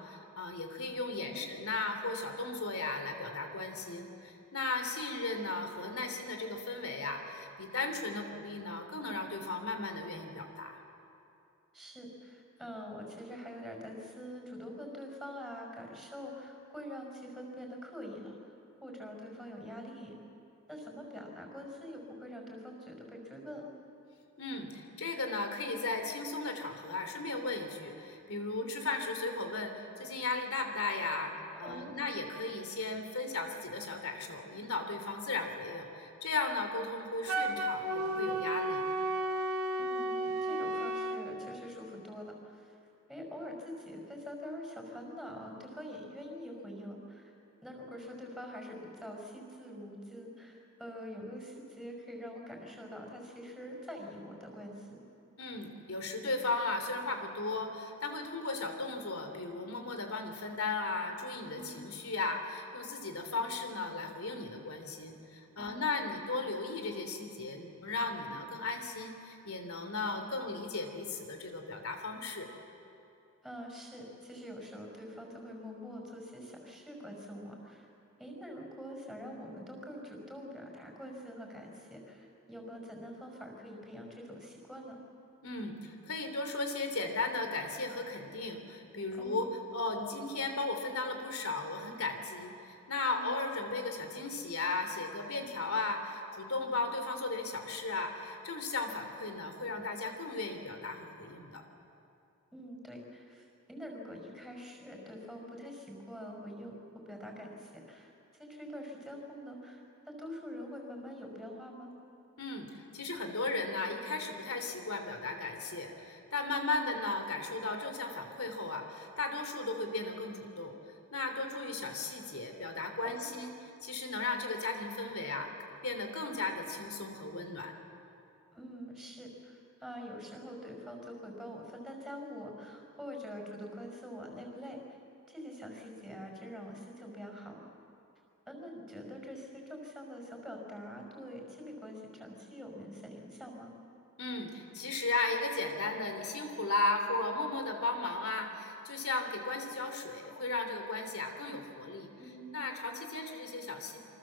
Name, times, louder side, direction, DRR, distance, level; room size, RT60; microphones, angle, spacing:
voice 1, 0.0-10.8 24.4-38.9 55.4-72.5 85.4-101.6 112.4-120.7 121.1-123.6 123.8-125.5 125.8-127.7 144.2-152.1 152.5-154.0, left 3 dB, 75° left, 6 dB, 3.2 m, -36 dB
voice 2, 11.7-18.5 18.8-20.2 20.7-23.7 28.6-28.9 31.6-32.1 39.8-42.7 43.1-47.3 47.6-55.0 61.5-61.9 65.6-66.0 73.4-77.9 78.2-85.0 89.2-89.4 93.0-93.3 102.5-111.9 116.6-116.9 123.0-123.3 128.5-134.8 135.3-137.6 138.5-143.7 152.2-152.6, equal, ahead, 0 dB, 5.2 m, -45 dB
Wind instrument woodwind instrument, 37.3-41.2, right 1 dB, 75° right, 2.4 m, -33 dB
27.0 x 25.0 x 7.5 m, 2.8 s
head